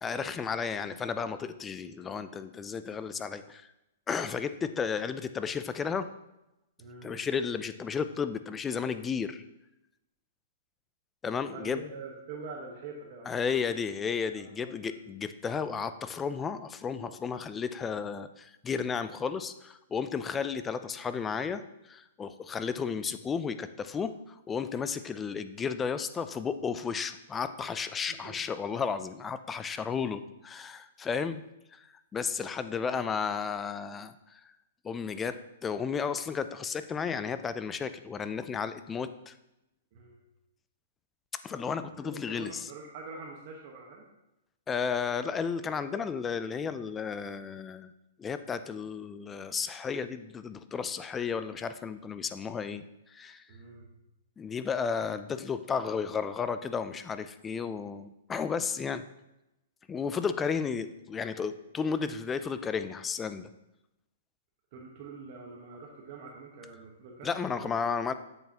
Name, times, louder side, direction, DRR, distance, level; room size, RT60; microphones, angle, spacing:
voice 1, 0.0-3.7 4.1-6.1 7.0-9.4 11.2-11.8 13.3-31.4 31.7-31.9 32.1-34.4 34.8-39.4 41.4-42.7 44.7-47.9 48.2-53.5 54.4-59.0 59.9-63.5 67.2-68.1, left 6 dB, 15° left, 12 dB, 0.3 m, -33 dB
voice 2, 6.8-7.1 11.5-13.7 14.4-14.9 28.1-28.3 39.9-40.2 42.0-44.1 53.5-53.9 64.7-67.7, right 4 dB, 45° right, -1 dB, 1.2 m, -45 dB
8.1 x 7.2 x 2.9 m, 0.92 s
hypercardioid pair, 150°, 0 cm